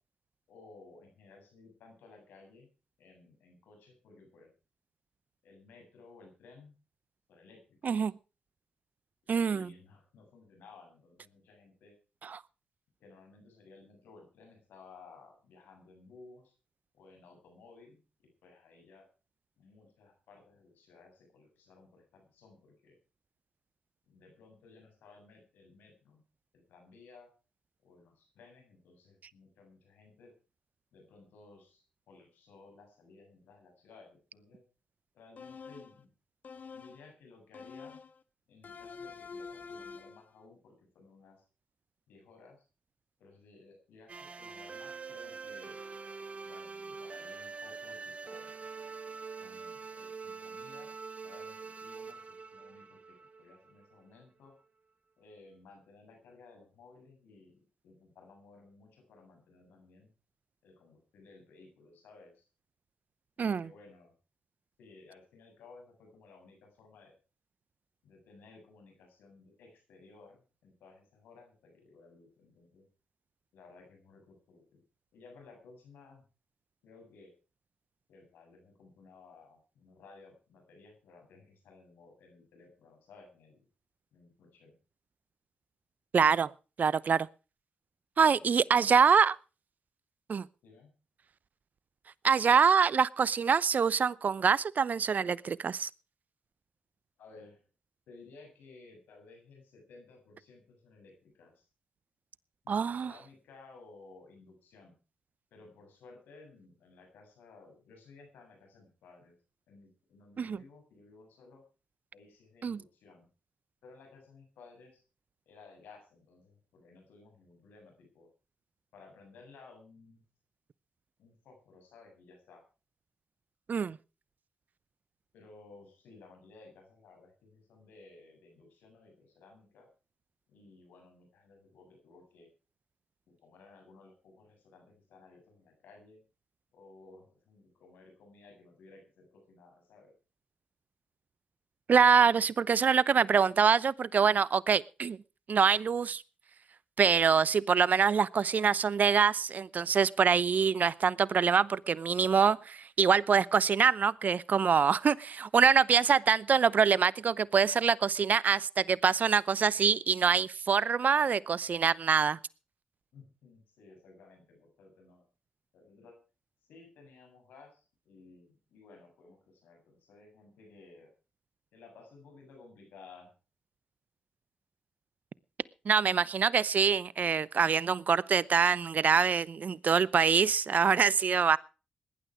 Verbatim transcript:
o en general salir tanto a la calle en, en coches porque pues el metro o el tren son eléctricos Ujú. Mm, y no, no funcionaban. Entonces mucha gente que normalmente sería el metro o el tren estaba viajando en bus o en automóvil y pues ahí ya muchas partes de las ciudades se colapsaron por esta razón, porque de pronto ya no estaba el, met el metro, el tranvía o los trenes, entonces mucha, mucha gente de pronto s- colapsó las salidas y entradas de las ciudades. Entonces, realmente diría que lo que haría en el caso de que llegase a prolongar más aún, porque fueron unas diez horas, pero si llega- llegase a prolongar más, creo que, bueno, lo pararía un poco, tipo, con, eh, con comida, ¿sabes? Efectivo, porque es lo único que se podía hacer en ese momento. Eh, mantener la carga de los móviles y intentar no moverme mucho para mantener también el combustible del vehículo, ¿sabes? Porque, mm, bueno, sí, al fin y al cabo esa fue como la única forma de, de tener comunicación exterior en todas esas horas hasta que llegó la luz. Entonces, la verdad que es un recurso útil. Y ya para la próxima, creo que, que tal vez me compro una, una radio baterías, pero la tiene que estar en el, mo- en el teléfono, ¿sabes? En el, en el coche. claro, claro, claro. Ay, y allá, mm, Dime. allá las cocinas se usan con gas o también son eléctricas. A ver, te diría que tal vez el setenta por ciento son eléctricas, más Oh, cerámica o inducción. Pero por suerte en, en la casa, yo ese día estaba en la casa de mis padres. En, mi- en donde yo ujú, vivo, que yo vivo solo, ahí sí es de mm, inducción. Pero en la casa de mis padres era de gas, entonces por ahí no tuvimos ningún problema. Tipo, para prenderla un, un fósforo, ¿sabes? Y ya está. mm. Pero sí, la mayoría de casas la verdad es que sí son de, de inducción o vitrocerámica. Y bueno, mucha gente supongo que tuvo que comer en alguno de los pocos restaurantes que estaban abiertos en la calle o comer comida que no tuviera que ser cocinada, ¿sabes? Claro, sí, porque eso era lo que me preguntaba yo, porque bueno, ok, no hay luz, pero sí, por lo menos las cocinas son de gas, entonces por ahí no es tanto problema porque mínimo igual puedes cocinar, ¿no? Que es como, uno no piensa tanto en lo problemático que puede ser la cocina hasta que pasa una cosa así y no hay forma de cocinar nada. Sí, exactamente, por suerte no. Nosotros sí teníamos gas y, y bueno, podemos cocinar, pero eso hay gente que, que la pasa un poquito complicada. No, me imagino que sí, eh, habiendo un corte tan grave en, en todo el país, habrá sido bastante.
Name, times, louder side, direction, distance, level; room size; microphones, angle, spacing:
voice 1, 0.5-2.7 3.0-4.5 5.4-6.7 7.3-8.1 9.4-11.9 13.0-16.5 16.9-18.0 18.4-19.0 19.6-22.9 24.1-26.2 26.5-27.3 27.8-30.3 30.9-34.6 35.1-36.1 36.7-38.0 38.5-41.4 42.1-42.6 43.2-45.8 46.4-48.5 49.4-50.9 51.2-54.5 55.2-60.1 60.6-62.5 63.4-64.1 64.8-67.1 68.0-72.8 73.5-74.8 75.1-76.2 76.8-77.3 78.1-83.5 84.1-84.7 88.4-88.9 90.6-90.9 97.2-97.6 98.1-101.7 102.6-104.9 105.5-109.4 109.7-111.6 112.1-113.3 113.8-115.0 115.5-118.3 118.9-120.2 121.2-122.6 125.3-129.9 130.5-132.5 133.3-136.2 136.7-140.1 163.1-165.2 165.7-166.2 166.7-171.1 171.7-173.3, left 3 dB, 85° left, 7.9 m, -57 dB
voice 2, 9.3-9.7 12.2-12.4 63.4-63.7 86.1-86.5 86.8-87.3 88.2-89.4 90.3-90.5 92.2-95.9 102.7-103.1 110.4-110.6 112.6-112.8 123.7-124.0 141.9-145.2 145.5-146.2 147.0-162.4 175.9-181.6, right 6 dB, 60° right, 0.7 m, -25 dB
sound 1, 35.4-36.0 36.4-37.1 37.5-38.2 38.6-40.3, left 5 dB, 60° left, 1.7 m, -47 dB
sound 2, 44.1-54.0, right 4 dB, 45° right, 1.6 m, -44 dB
18.5 x 11.5 x 4.8 m
supercardioid pair, 50°, 3 cm